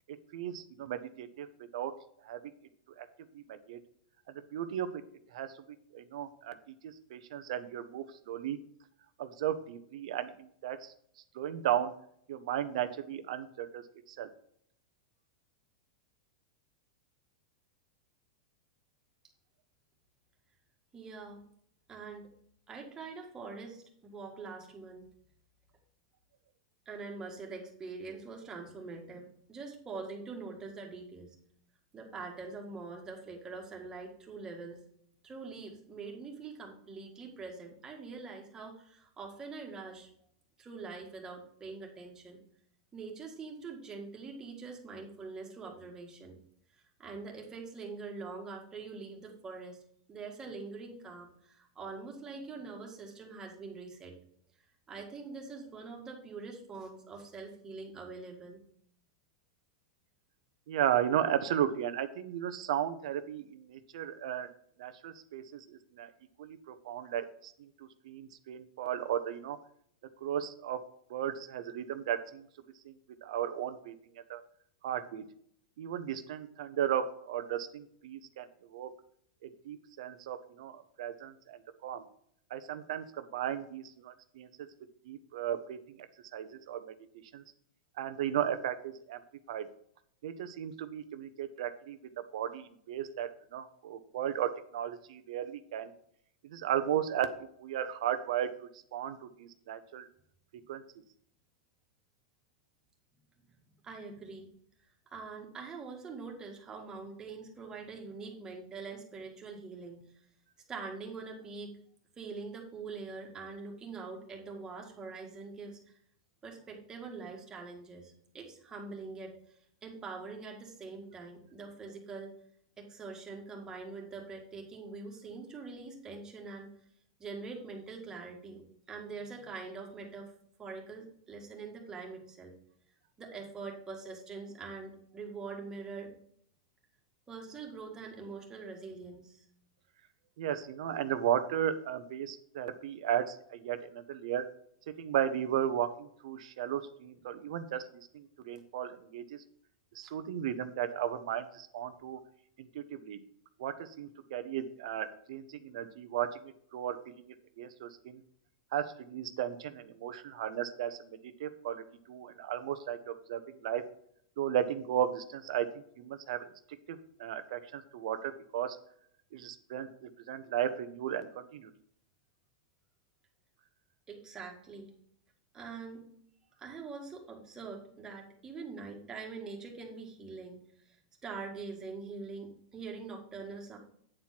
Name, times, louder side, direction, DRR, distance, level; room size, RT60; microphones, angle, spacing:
voice 1, 0.3-1.5 1.7-1.9 2.3-2.4 3.0-3.1 3.3-3.8 4.5-4.9 5.3-5.5 5.9-6.6 7.1-8.6 9.2-10.9 11.3-11.9 12.3-14.3 60.7-64.5 64.8-66.1 66.4-69.6 70.2-70.8 71.1-72.4 72.8-72.9 73.2-73.9 74.3-74.4 74.8-75.2 75.8-78.9 79.4-82.0 82.5-84.5 85.1-86.0 86.3-86.9 87.3-87.4 88.0-89.2 89.5-89.7 90.2-92.0 92.3-95.9 96.5-97.3 97.6-100.1 100.7-100.8 140.4-144.4 145.0-149.4 149.9-152.2 152.6-153.2 153.6-157.2 157.6-158.2 158.7-163.8 164.4-165.7 166.0-166.5 166.9-168.8 169.3-171.7, right 10 dB, 70° right, 11 dB, 0.7 m, -35 dB
voice 2, 20.9-21.4 21.9-22.3 22.7-25.0 26.9-31.4 31.9-34.9 35.2-40.1 40.6-42.4 42.9-46.4 47.0-49.8 50.1-54.1 54.9-58.6 103.8-104.5 105.1-110.0 110.7-111.8 112.2-116.0 116.4-122.3 122.8-126.7 127.2-130.3 130.6-132.5 133.2-136.1 137.3-139.5 150.0-150.1 174.1-174.9 175.5-176.0 176.6-181.0 181.2-183.8, right 4 dB, 15° right, -1 dB, 1.8 m, -44 dB
9.0 x 4.4 x 5.8 m, 0.66 s
supercardioid pair, 145°, 4 cm